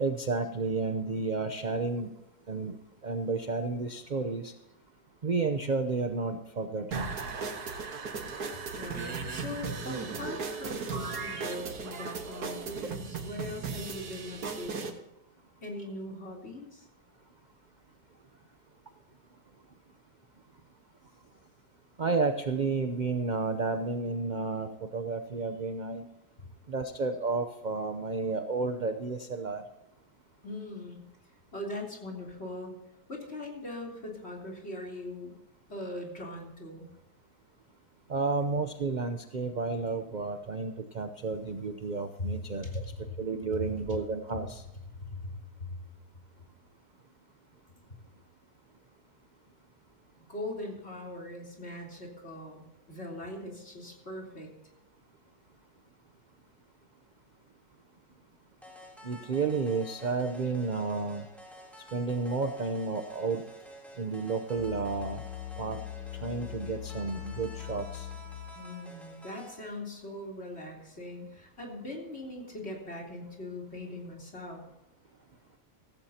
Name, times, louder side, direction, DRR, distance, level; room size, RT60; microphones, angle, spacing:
voice 1, 0.0-2.1 2.5-2.8 3.0-4.5 5.2-7.2 22.0-26.0 26.7-29.6 38.1-42.9 43.2-44.6 59.0-61.3 61.9-63.4 64.0-65.2 65.6-65.8 66.2-68.1, right 4 dB, 45° right, 7 dB, 0.6 m, -31 dB
sound 1, 6.9-14.9, right 4 dB, 75° right, 2.0 m, -36 dB
voice 2, 8.8-14.9 15.6-16.8 30.4-31.0 31.5-32.7 33.1-35.4 35.7-36.9 42.2-42.4 42.6-43.2 43.6-44.0 44.9-45.8 50.3-54.5 68.5-74.6, left 2 dB, 40° left, -1 dB, 3.7 m, -40 dB
sound 2, 58.6-69.7, equal, ahead, 3.1 m, -50 dB
Live Sub bass riser, 64.6-68.7, left 12 dB, 75° left, 1.1 m, -41 dB
15.5 x 15.5 x 2.8 m, 0.91 s
omnidirectional pair, 1.7 m